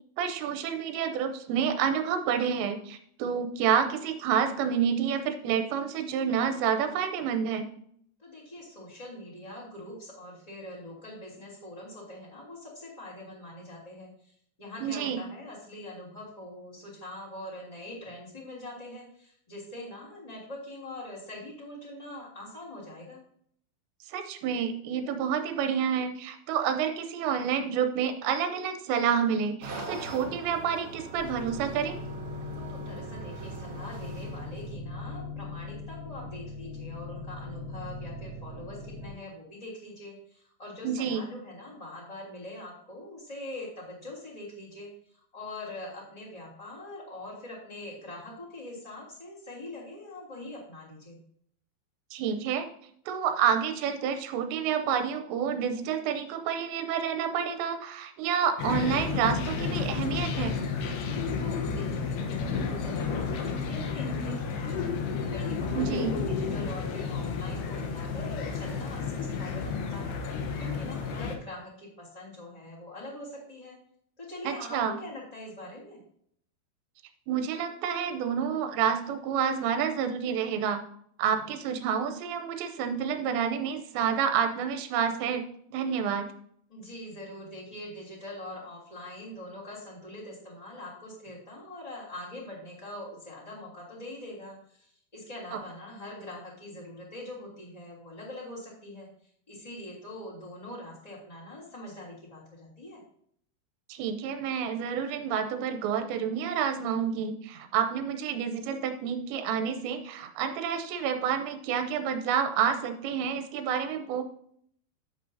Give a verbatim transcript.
पर social media groups में अनुभव बढ़े हैं, तो क्या किसी खास कम्युनिटी या फिर प्लेटफॉर्म से जुड़ना ज्यादा फायदेमंद है? तो देखिए सोशल मीडिया ग्रुप्स और फिर लोकल बिजनेस फोरम्स होते हैं ना, वो सबसे फायदेमंद माने जाते हैं। यहाँ क्या जी। होता है, असली अनुभव हो, सुझाव और नए ट्रेंड्स भी मिल जाते हैं, जिससे ना नेटवर्किंग और सही टूल चुनना आसान हो जाएगा। सच में ये तो बहुत ही बढ़िया है। तो अगर किसी ऑनलाइन ग्रुप में अलग-अलग सलाह मिले, तो छोटे व्यापारी किस पर भरोसा करें? तो दरअसल देखिए, सलाह देने वाले की ना प्रामाणिकता को आप देख लीजिए, और उनका अनुभव या फिर फॉलोअर्स कितने हैं वो भी देख लीजिए। और जो जी। सलाह जो है ना बार बार मिले आपको, उसे तवज्जो से देख लीजिए। और अपने व्यापार और फिर अपने ग्राहकों के हिसाब से सही लगे आप वही अपना लीजिए। ठीक है। तो आगे चलकर छोटे व्यापारियों को डिजिटल तरीकों पर ही निर्भर रहना पड़ेगा या ऑनलाइन रास्तों की भी अहमियत है? तो देखिए, दोनों तरीकों की अपनी अहमियत है। कई बार जी। तो डिजिटल और फिर ऑफलाइन को मिलाकर चलना सबसे फायदेमंद होता है, क्योंकि ना हर ग्राहक की पसंद जो है वो अलग हो सकती है। तो चलिए, अच्छा। आपको क्या लगता है इस बारे में? मुझे लगता है दोनों रास्तों को आजमाना जरूरी रहेगा। आपके सुझावों से अब मुझे संतुलन बनाने में ज्यादा आत्मविश्वास है। धन्यवाद। जी जरूर, देखिए डिजिटल और ऑफलाइन दोनों का संतुलित इस्तेमाल आपको स्थिरता और अ, आगे बढ़ने का ज्यादा मौका तो दे ही देगा। इसके अलावा ना हर ग्राहक की जरूरतें जो होती है वो अलग अलग हो सकती है। इसीलिए तो दोनों रास्ते अपनाना समझदारी की बात हो जाती है। ठीक है, मैं ज़रूर इन बातों पर गौर करूँगी और आज़माऊँगी। आपने मुझे डिजिटल तकनीक के आने से अंतर्राष्ट्रीय व्यापार में क्या-क्या बदलाव आ सकते हैं, इसके बारे में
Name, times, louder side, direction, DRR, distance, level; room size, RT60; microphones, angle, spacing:
voice 1, 0.2-7.6 14.8-15.2 24.1-32.0 40.8-41.3 52.1-52.7 53.1-60.6 65.7-66.1 74.5-74.9 77.3-80.8 81.2-86.3 95.5-95.6 103.9-114.2, right 7 dB, 90° right, 7 dB, 3.0 m, -29 dB
voice 2, 8.2-23.2 32.5-51.2 61.4-64.9 65.3-73.8 74.2-76.0 86.7-99.1 99.5-103.0, left 1 dB, 10° left, -5 dB, 2.1 m, -43 dB
sound 1, 29.6-34.7, right 3 dB, 35° right, 2.3 m, -42 dB
sound 2, 31.2-39.1, left 2 dB, 10° right, 0.9 m, -40 dB
sound 3, 58.6-71.4, left 5 dB, 75° left, 3.0 m, -31 dB
11.0 x 7.8 x 2.7 m, 0.65 s
omnidirectional pair, 5.0 m